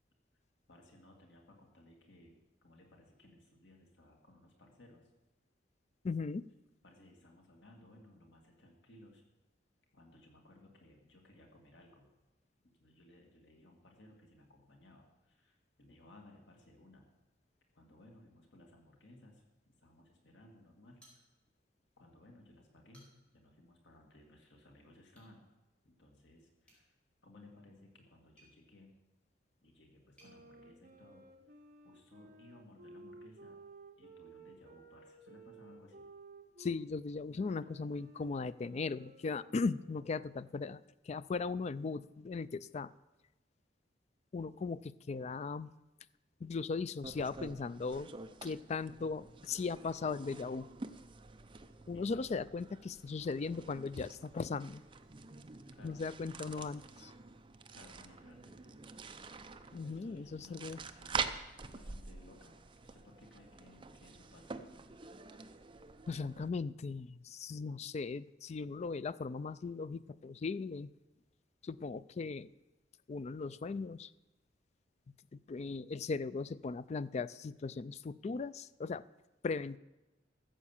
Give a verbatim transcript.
Parce, no, tenía para contarle que, ¿cómo le parece que en estos días estaba con unos parceros? Ujú. Parce, estábamos hablando, bueno, lo más de tranquilos, cuando yo me acuerdo que yo quería comer algo. Entonces yo le, yo le dije a un parcero que se me acompañaba. Él me dijo, hágale, parce, una. Cuando, bueno, fuimos por las hamburguesas, estábamos esperando, normal. Cuando, bueno, yo las pagué, ya nos fuimos para donde nuestros amigos estaban. Entonces, ¿cómo le parece que cuando yo llegué, y llegué pues con la hamburguesa y todo, justo iba a morder la hamburguesa y tuve un déjà vu, parce? ¿Se le pasaba algo así? Sí, los déjà vu son una cosa muy incómoda de tener, uno queda, uno queda total fuera, queda fuera uno del mood en el que está. Uno como que queda incluso disociado pensando qué tanto sí ha pasado el déjà vu. Uno solo se da cuenta que está sucediendo cuando ya está pasando. No se Claro, da cuenta uno antes. Ujú, eso es algo. sí, loca. ¿Usted por qué cree que, que eso pasa? Pues francamente, no sé, si uno lo ve de la forma más lógica posible, supongo que uno en los sueños, eh, el cerebro se pone a plantearse situaciones futuras, o sea, preventivas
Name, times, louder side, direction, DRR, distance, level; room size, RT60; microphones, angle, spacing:
voice 1, 0.7-5.1 6.8-9.2 9.9-12.1 12.6-17.1 17.7-21.2 22.0-25.5 25.8-26.9 27.2-29.0 29.6-31.3 31.8-33.6 34.0-36.1 51.9-52.2 55.7-56.0 57.7-58.8 59.8-61.4 61.7-62.6 62.8-64.6, left 1 dB, 80° left, 1 dB, 2.1 m, -60 dB
voice 2, 6.0-6.5 36.6-42.9 44.3-45.7 46.4-48.1 48.4-50.7 51.9-54.8 55.8-57.1 59.7-60.8 66.1-70.9 71.6-72.5 73.1-74.1 75.3-79.0 79.4-79.8, left 4 dB, 35° left, 17 dB, 0.3 m, -38 dB
sound 1, 21.0-21.8 22.1-22.2 22.7-23.4 25.1-25.4 26.6-30.4, right 1 dB, 5° left, 4.8 m, -68 dB
sound 2, 30.2-36.9 37.3-40.3, right 2 dB, 50° right, 1.5 m, -56 dB
sound 3, 47.0-66.5, right 4 dB, 30° right, 0.6 m, -47 dB
14.0 x 7.4 x 7.2 m, 1.0 s
head